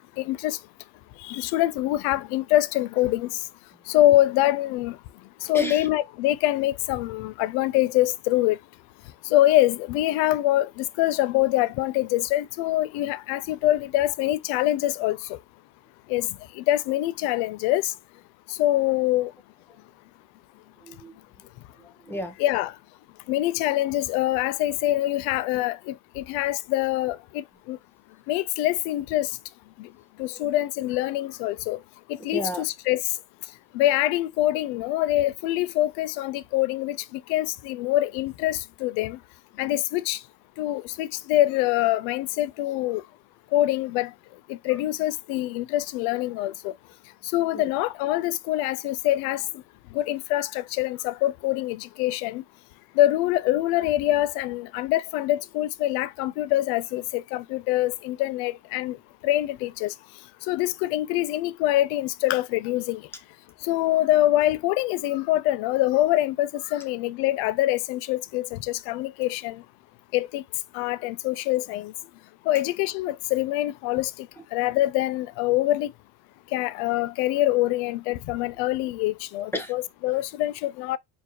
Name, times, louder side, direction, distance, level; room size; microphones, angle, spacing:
voice 1, 0.2-0.6 1.2-3.4 3.9-5.0 5.4-8.6 9.3-15.4 16.1-16.3 16.6-17.9 18.5-19.3 22.4-22.7 23.3-27.8 28.3-29.3 29.8-29.9 30.2-31.8 32.1-33.0 33.7-39.2 39.6-40.2 40.6-43.0 43.5-44.1 44.5-46.7 47.3-49.5 49.9-52.4 53.0-59.0 59.2-59.9 60.5-63.0 63.6-69.6 70.1-70.4 70.7-71.9 72.5-74.1 74.5-75.9 76.5-81.0, left 15 dB, 75° left, 0.5 m, -24 dB
voice 2, 5.5-5.9 20.8-21.1 21.8-22.3 30.3-30.4 32.3-32.6 44.7-44.8 47.5-47.6 79.5-79.7, equal, 5° left, 1.1 m, -32 dB
4.4 x 2.8 x 2.9 m
supercardioid pair, 105°, 39 cm